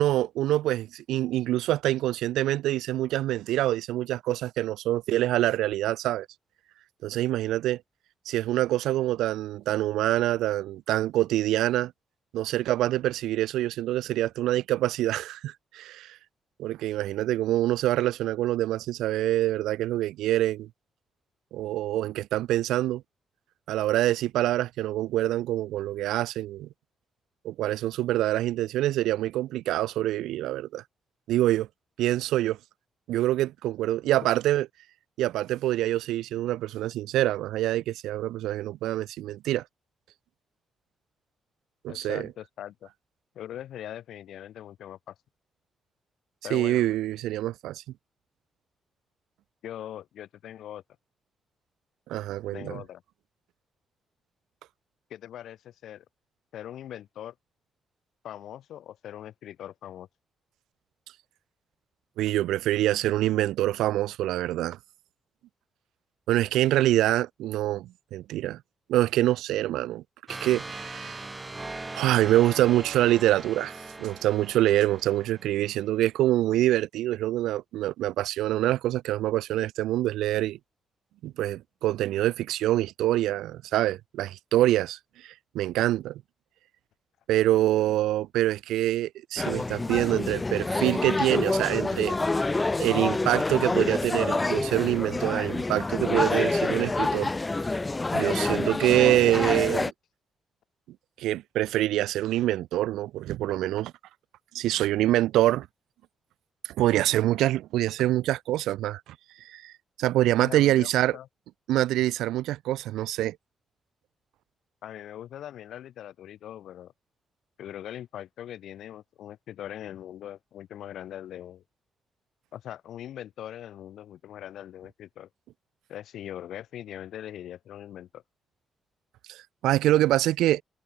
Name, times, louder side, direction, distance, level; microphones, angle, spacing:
voice 1, 0.0-6.3 7.0-7.8 8.3-11.9 12.3-16.2 16.6-20.7 21.5-23.0 23.7-26.7 27.4-30.8 31.3-31.7 32.0-32.6 33.1-34.7 35.2-39.6 41.8-42.3 46.5-47.8 52.1-52.8 62.2-64.8 66.3-68.6 68.9-70.0 70.3-71.2 71.9-80.6 81.2-86.2 87.3-92.1 92.8-97.3 98.1-99.9 101.2-103.9 104.5-105.7 106.6-109.0 109.4-109.7 110.0-111.2 111.7-113.4 129.3-130.6, right 14 dB, 80° right, 0.3 m, -25 dB
voice 2, 41.9-42.9 43.3-45.1 46.4-46.9 49.6-50.8 52.5-53.0 55.1-56.0 56.5-57.3 58.2-60.1 110.4-111.3 114.8-116.9 117.6-121.6 122.5-125.3 125.9-128.2, left 11 dB, 75° left, 4.1 m, -41 dB
sound 1, 70.3-75.8, right 2 dB, 25° right, 1.5 m, -40 dB
sound 2, 89.4-99.9, left 2 dB, 25° left, 0.5 m, -27 dB
hypercardioid pair, 50°, 0 cm